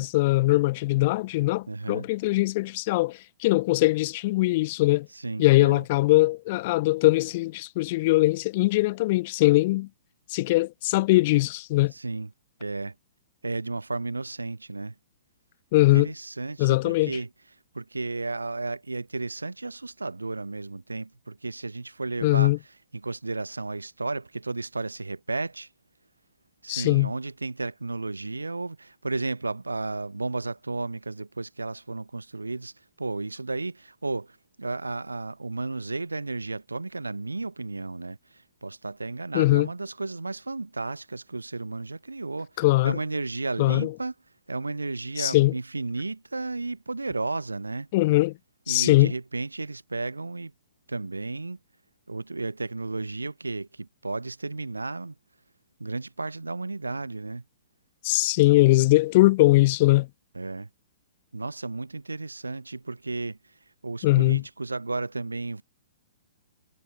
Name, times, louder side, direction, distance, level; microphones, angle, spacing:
voice 1, 0.0-5.1 5.4-9.9 10.3-11.9 15.7-16.1 16.6-17.1 22.2-22.6 26.7-27.1 39.3-39.7 42.6-43.0 43.6-43.9 45.2-45.5 47.9-48.3 48.7-49.1 58.0-60.1 64.0-64.4, left 20 dB, 40° left, 0.4 m, -21 dB
voice 2, 1.7-2.1 5.1-5.8 11.9-12.3 12.6-12.9 13.4-14.9 15.8-17.3 17.7-22.5 22.9-25.7 26.6-32.7 33.0-44.1 44.5-47.9 48.7-50.5 50.9-51.6 52.1-55.1 55.8-57.4 60.3-60.7 61.3-63.6 63.8-65.6, right 3 dB, 75° right, 2.7 m, -33 dB
figure-of-eight pair, 115°, 0 cm